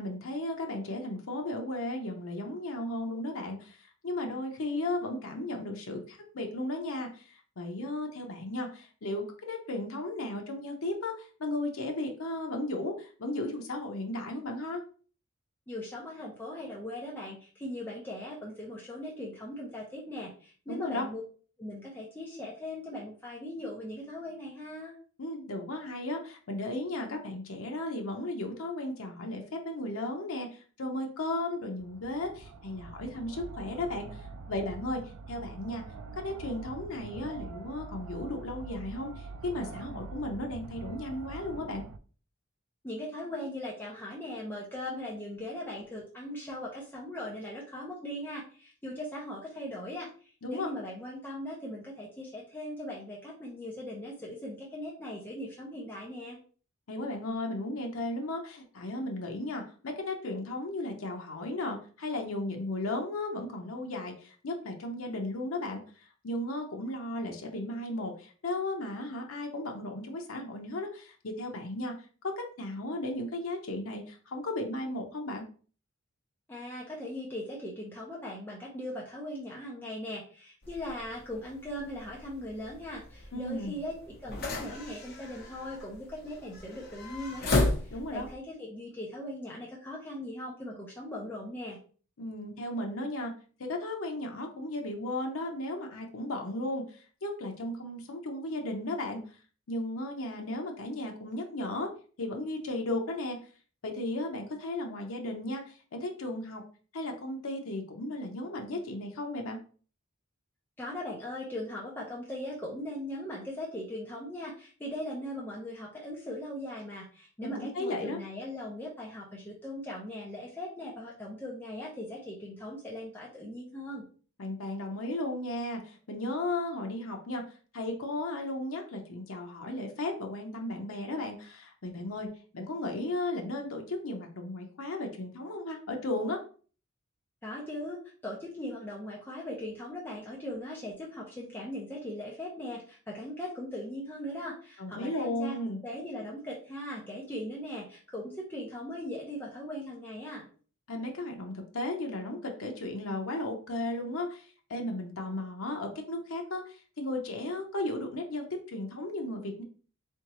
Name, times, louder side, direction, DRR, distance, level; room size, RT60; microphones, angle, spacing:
voice 1, 0.0-14.8 20.7-21.1 25.2-35.0 35.3-35.8 36.2-41.8 50.4-50.7 56.9-71.9 72.6-75.4 83.3-83.8 87.9-88.3 92.2-93.3 93.6-99.2 99.7-101.9 102.2-103.4 103.8-106.6 106.9-109.6 117.4-118.2 124.4-127.4 127.7-132.3 132.5-136.4 144.8-145.8 150.9-159.6, left 1 dB, 80° left, 2 dB, 0.8 m, -35 dB
voice 2, 15.7-21.2 21.6-25.0 42.8-56.4 76.5-91.8 110.8-124.1 137.4-145.6 145.8-150.5, left 1 dB, 10° left, -4 dB, 0.8 m, -39 dB
wharf island, 31.6-42.0, right 4 dB, 85° right, 0.4 m, -44 dB
sound 1, 80.6-88.3, left 2 dB, 50° left, 1.1 m, -35 dB
3.8 x 3.4 x 3.0 m, 0.40 s
head